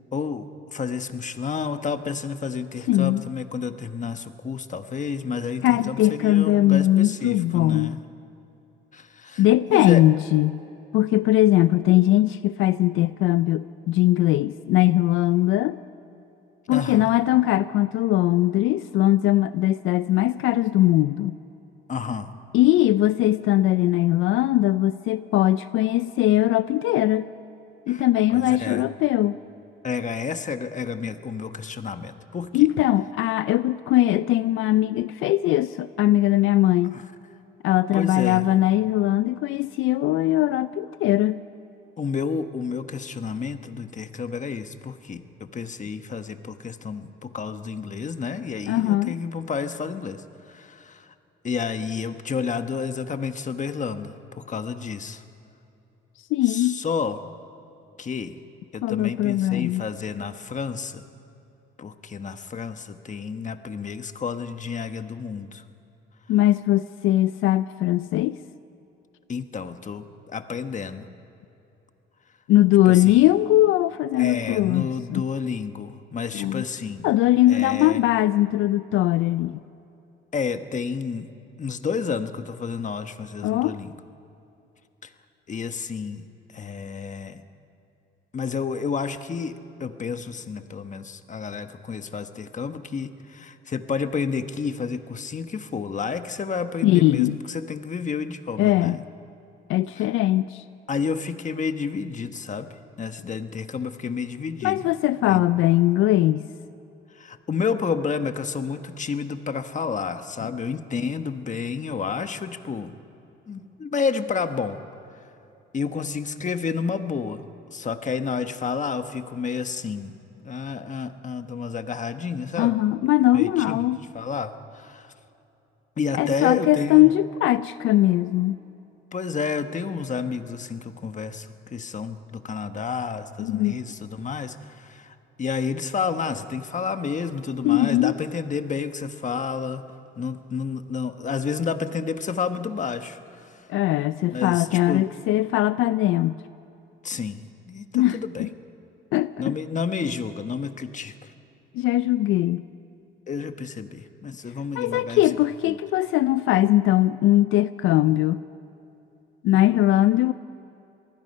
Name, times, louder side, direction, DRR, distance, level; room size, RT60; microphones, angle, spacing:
voice 1, 0.1-8.0 8.9-9.5 9.7-10.0 16.7-17.1 21.9-22.3 27.9-28.9 29.8-32.6 36.9-37.0 37.9-38.5 42.0-51.1 51.4-55.2 56.5-57.2 58.0-58.4 58.7-61.1 61.8-65.6 69.3-71.1 72.8-73.3 74.2-77.1 77.5-78.0 80.3-81.3 81.6-83.9 85.0-85.1 85.5-87.4 88.3-89.5 89.8-99.0 100.0-100.1 100.9-104.9 105.2-105.4 107.1-112.9 113.5-114.8 115.1-115.3 115.7-117.4 117.7-122.8 123.3-123.8 124.1-125.1 126.0-127.1 129.1-139.8 140.2-143.7 144.3-145.1 147.0-148.5 149.4-151.3 153.3-155.2 155.7-155.8, left 5 dB, 40° left, 9 dB, 1.2 m, -30 dB
voice 2, 2.9-3.2 5.6-8.0 9.4-10.6 10.9-15.8 16.7-21.3 22.5-27.3 27.9-29.4 32.5-36.9 37.6-41.4 48.7-49.2 56.3-56.8 58.8-59.8 66.3-68.4 72.5-75.2 76.3-76.6 77.0-79.6 83.4-83.8 96.8-97.4 98.6-99.0 99.7-100.6 104.6-106.5 122.6-124.0 126.1-128.6 133.4-133.7 137.6-138.1 143.7-146.4 147.9-148.5 149.1-149.6 151.7-152.6 154.8-158.4 159.4-160.3, left 15 dB, 85° left, 15 dB, 0.4 m, -20 dB
26.0 x 19.5 x 5.5 m, 2.9 s
cardioid pair, 90°, 20 cm